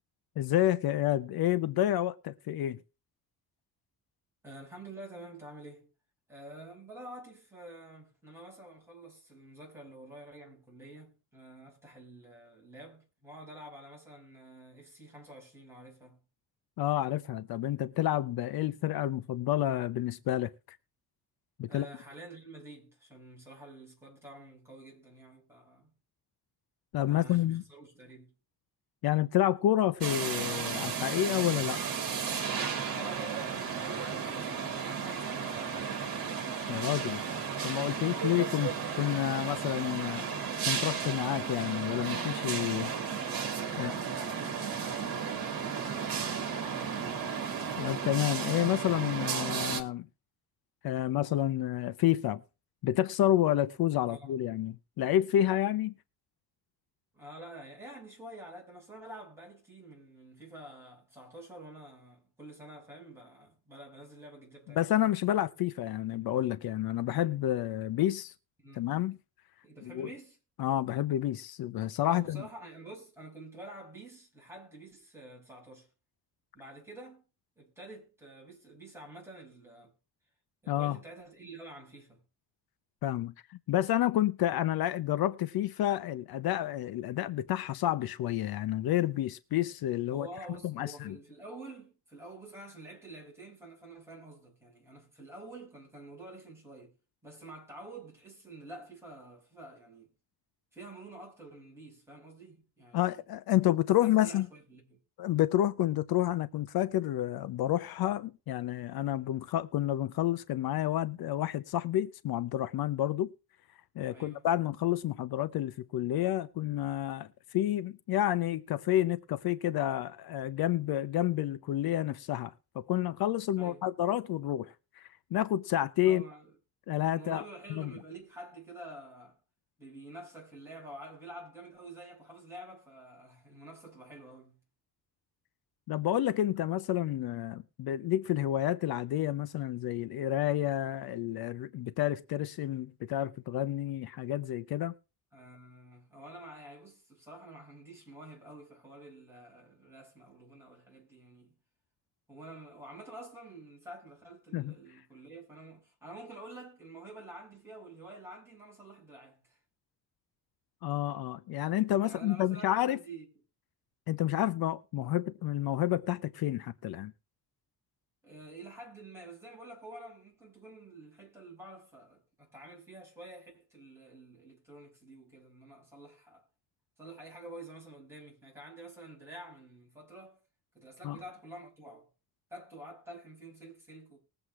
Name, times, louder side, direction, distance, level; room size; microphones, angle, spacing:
voice 1, 0.4-2.8 16.8-20.8 21.6-21.9 26.9-27.6 29.0-31.8 36.7-37.2 37.6-40.4 40.7-42.9 43.8-43.9 47.8-50.1 50.8-52.4 52.8-55.9 64.8-68.3 68.8-69.2 69.8-70.1 70.6-72.5 80.7-81.0 83.0-90.3 90.6-91.2 102.9-104.5 105.2-113.3 114.0-126.2 126.9-127.4 127.7-127.9 135.9-144.9 154.5-154.7 160.8-163.0 164.1-167.1 181.0-181.2, left 13 dB, 65° left, 0.7 m, -29 dB
voice 2, 4.4-5.9 6.3-16.2 21.7-25.9 27.1-28.4 33.0-35.9 38.0-38.4 43.7-47.1 54.1-54.4 57.1-64.8 68.6-68.9 69.6-70.4 72.0-75.9 76.5-77.2 77.6-79.9 80.6-82.2 90.1-96.9 97.2-100.1 100.7-103.2 104.0-105.0 114.1-114.5 123.6-123.9 126.0-126.5 127.1-129.4 129.8-134.6 145.3-151.5 152.3-159.6 162.0-163.2 168.2-176.4 177.0-180.4 180.7-182.1 182.5-184.2, right 2 dB, 5° right, 5.4 m, -49 dB
sound 1, 30.0-49.8, right 7 dB, 60° right, 2.1 m, -34 dB
20.5 x 7.9 x 3.2 m
cardioid pair, 175°, 39 cm